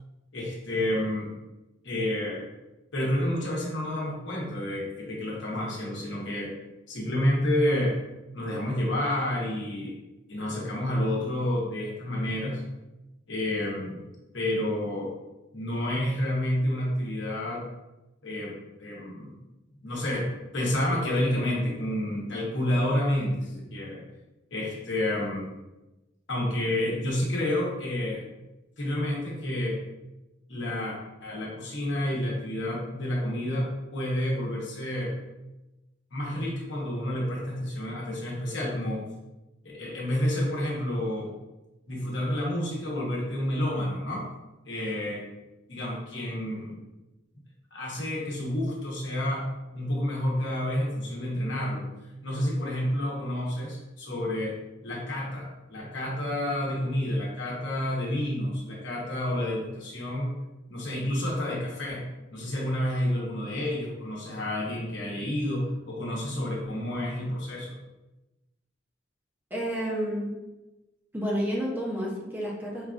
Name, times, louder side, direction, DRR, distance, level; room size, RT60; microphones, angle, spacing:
voice 1, 0.3-1.3 1.8-2.5 2.9-6.5 6.9-8.0 8.3-9.9 10.3-12.6 13.3-14.0 14.3-15.1 15.5-17.6 18.2-18.5 18.8-19.3 19.8-24.0 24.5-25.5 26.3-28.2 28.8-29.8 30.5-35.2 36.1-39.0 39.6-41.3 41.9-44.3 44.6-45.3 45.7-46.8 47.7-51.9 52.2-54.6 54.8-60.3 60.7-62.0 62.3-67.8, left 1 dB, 70° left, -3 dB, 1.0 m, -29 dB
voice 2, 69.5-70.3 71.1-72.9, equal, 10° right, -4 dB, 0.6 m, -30 dB
4.7 x 2.4 x 2.4 m, 1.0 s
head